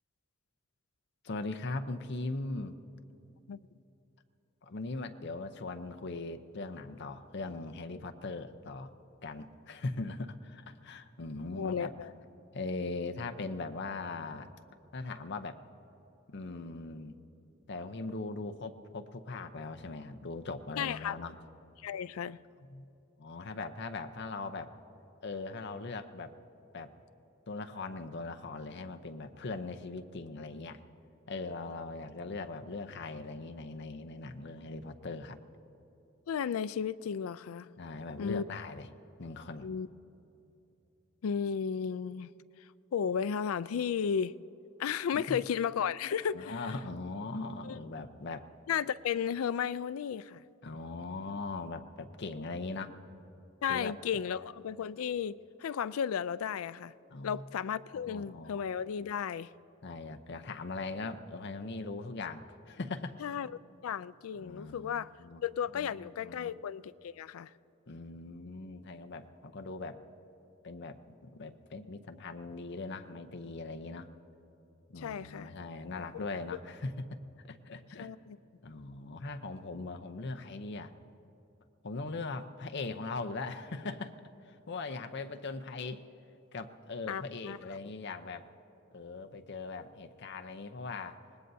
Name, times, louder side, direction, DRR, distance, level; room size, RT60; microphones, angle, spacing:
voice 1, 1.2-2.8 4.6-8.9 9.2-11.9 12.5-14.5 14.9-15.6 16.3-17.1 17.7-21.3 22.7-22.9 23.2-24.7 25.2-26.3 26.7-26.9 27.5-30.8 31.3-35.4 37.8-38.9 39.2-39.7 45.1-45.4 46.3-48.5 50.6-53.0 53.7-54.4 57.1-57.4 57.9-58.5 59.8-63.2 64.4-65.4 65.7-66.5 67.9-70.0 70.6-74.1 74.9-78.1 78.6-80.9 81.8-84.2 84.4-86.0 86.5-88.5 88.9-91.2, left 3 dB, 55° left, 7 dB, 0.7 m, -40 dB
voice 2, 11.5-12.1 20.8-21.1 21.8-22.4 36.3-37.7 38.2-38.4 39.6-39.9 41.2-42.3 42.9-44.3 44.8-46.6 47.6-47.8 48.7-50.4 53.6-56.9 57.2-59.5 63.2-63.5 63.8-65.1 65.4-67.5 75.0-75.5 75.9-76.3 78.0-78.4 87.1-87.6, left 7 dB, 85° left, 17 dB, 0.4 m, -34 dB
24.5 x 19.5 x 2.7 m, 2.9 s
head